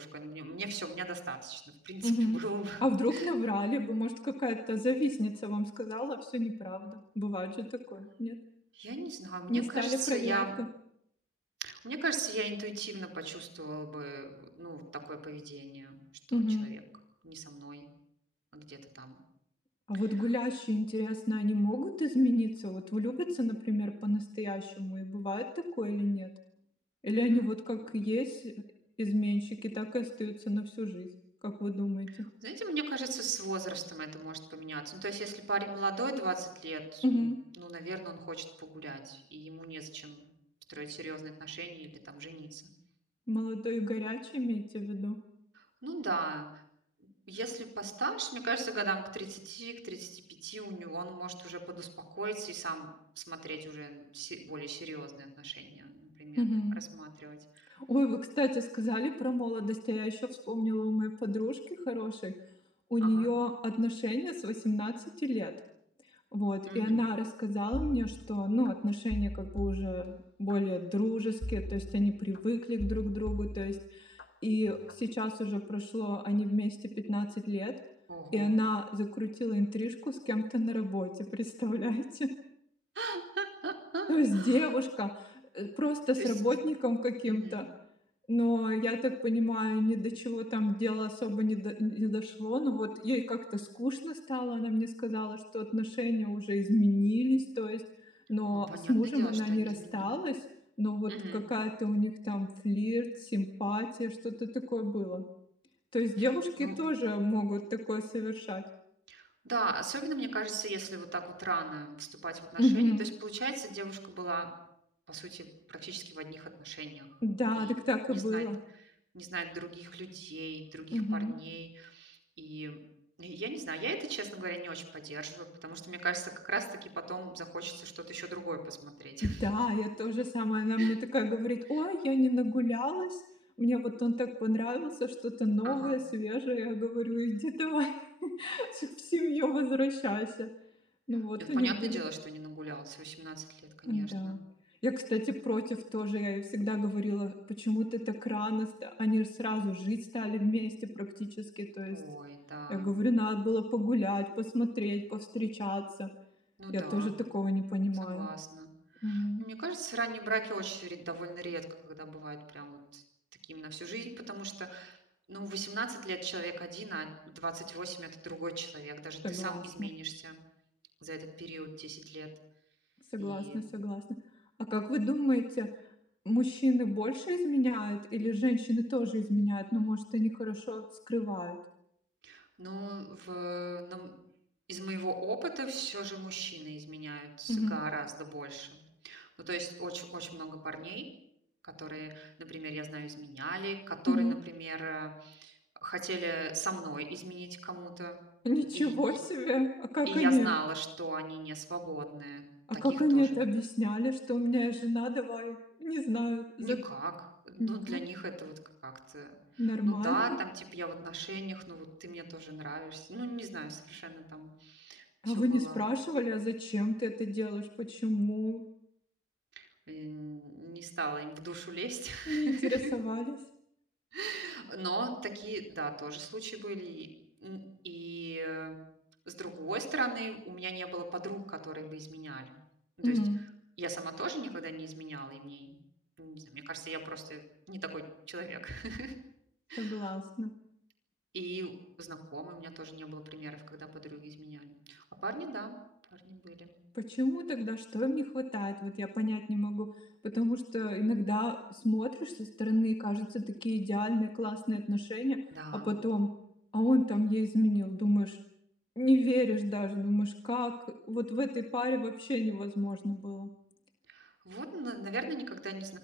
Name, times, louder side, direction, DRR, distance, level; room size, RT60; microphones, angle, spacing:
voice 1, 0.0-2.8 3.1-3.3 8.7-10.5 11.6-16.0 16.3-16.8 17.2-17.9 18.5-19.2 19.9-20.3 27.9-28.0 32.4-37.3 37.6-40.2 40.7-42.6 45.6-46.6 47.3-52.9 53.2-56.4 56.8-57.8 63.0-63.3 66.7-67.0 78.1-78.6 82.9-84.7 86.2-86.6 87.2-87.6 98.5-100.1 101.1-101.4 106.2-106.3 106.6-106.8 109.1-114.5 115.1-117.1 117.6-117.8 118.1-118.5 119.1-122.8 123.2-129.5 130.8-131.0 131.7-131.8 135.6-136.0 141.4-144.4 151.9-152.9 156.6-157.1 158.0-158.7 158.9-163.0 163.4-165.0 165.3-170.4 171.0-172.3 173.2-173.6 182.2-184.1 184.7-191.1 191.6-198.2 198.7-199.2 200.1-202.4 202.7-202.8 203.1-203.3 206.6-207.1 207.4-215.8 219.6-222.9 224.1-227.1 227.4-228.8 229.3-232.6 233.0-233.2 233.8-235.8 236.2-239.1 239.7-240.2 241.3-245.8 246.2-246.8 255.5-255.9 264.1-266.0, right 3 dB, 85° right, 4 dB, 4.5 m, -39 dB
voice 2, 2.0-2.4 2.8-8.4 9.5-10.7 16.3-16.7 19.9-26.3 27.0-28.5 29.0-31.1 31.4-32.3 37.0-37.4 43.3-45.2 56.4-56.8 57.7-62.3 62.9-65.5 66.3-77.7 78.3-82.3 84.1-87.7 88.3-100.4 100.8-105.2 105.9-108.6 112.6-113.0 117.2-118.6 120.9-121.3 129.2-133.2 133.6-140.5 141.1-142.0 143.9-144.4 144.8-152.0 152.7-156.1 156.7-158.3 159.0-159.4 169.2-169.9 173.1-174.0 174.7-175.7 176.3-181.6 187.5-187.8 194.1-194.3 198.4-200.5 202.7-206.8 207.6-208.0 209.6-210.4 215.2-218.6 222.3-223.4 233.0-233.4 239.8-240.5 246.9-249.9 250.2-255.4 255.7-256.3 256.7-258.4 259.0-260.7 261.1-263.5, left 1 dB, 30° left, 4 dB, 1.8 m, -31 dB
sound 1, 67.7-68.7 69.1-70.6 71.4-72.4 72.8-74.2 74.7-75.0, left 1 dB, 70° left, 1.5 m, -39 dB
27.0 x 24.5 x 6.0 m, 0.72 s
head